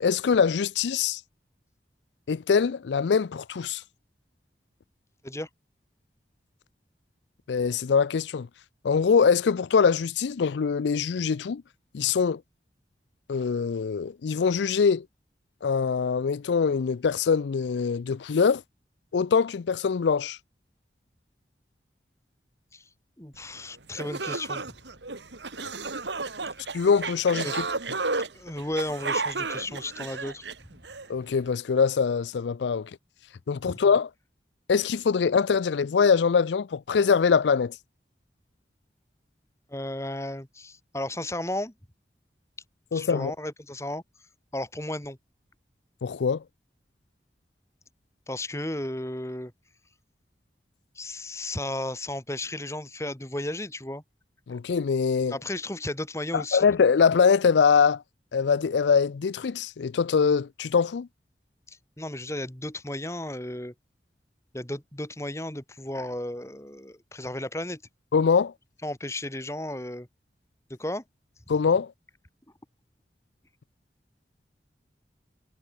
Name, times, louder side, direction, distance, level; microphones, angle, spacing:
voice 1, 0.0-1.2 2.3-3.8 7.5-8.5 8.8-11.6 11.9-12.4 13.3-15.1 15.6-18.6 19.1-20.4 25.6-25.7 26.7-27.6 31.1-32.9 33.5-34.1 34.7-37.8 42.9-43.3 46.0-46.4 54.5-55.3 56.3-58.0 58.3-61.1 68.1-68.5 71.5-71.9, left 6 dB, 85° left, 0.4 m, -23 dB
voice 2, 23.2-24.8 27.4-27.5 28.3-30.5 33.6-33.8 39.7-41.7 42.9-44.0 44.5-45.2 48.3-49.5 51.0-54.0 55.3-56.7 61.7-63.7 64.5-67.8 68.8-70.1 70.7-71.0, left 1 dB, 15° left, 1.8 m, -34 dB
coughing-group, 23.6-23.7 24.0-31.1, right 4 dB, 90° right, 3.1 m, -32 dB
head